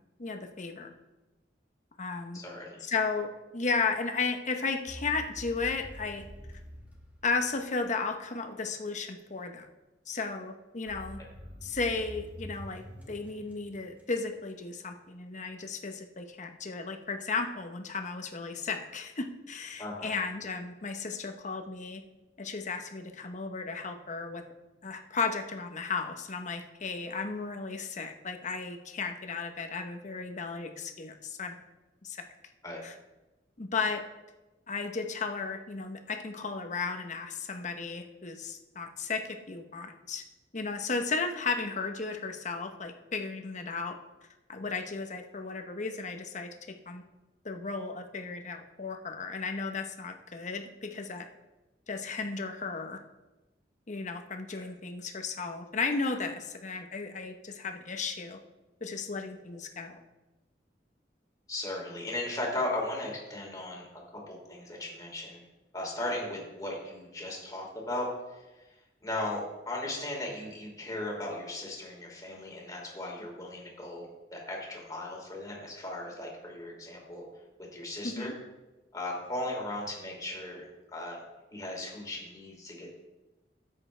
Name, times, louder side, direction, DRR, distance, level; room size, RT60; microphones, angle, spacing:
voice 1, 0.2-0.9 2.0-2.4 2.8-6.2 7.2-9.7 10.1-11.2 11.6-22.0 22.4-24.4 24.8-31.6 32.0-32.2 32.8-32.9 33.6-34.0 34.7-39.2 39.5-40.2 40.5-43.9 44.5-46.5 46.9-47.0 47.4-51.3 51.9-53.0 53.9-58.4 58.8-60.0 78.0-78.3, left 4 dB, 45° left, 5 dB, 1.0 m, -34 dB
voice 2, 2.3-2.8 19.8-20.1 32.6-32.8 54.5-54.6 61.5-63.8 64.3-65.4 65.7-68.1 69.0-77.2 77.7-78.3 78.9-81.2 81.5-82.9, left 1 dB, 20° left, -2 dB, 3.0 m, -37 dB
sound 1, 4.9-7.9 10.9-14.3, equal, 10° right, 2.0 m, -46 dB
13.0 x 8.8 x 3.3 m, 1.1 s
head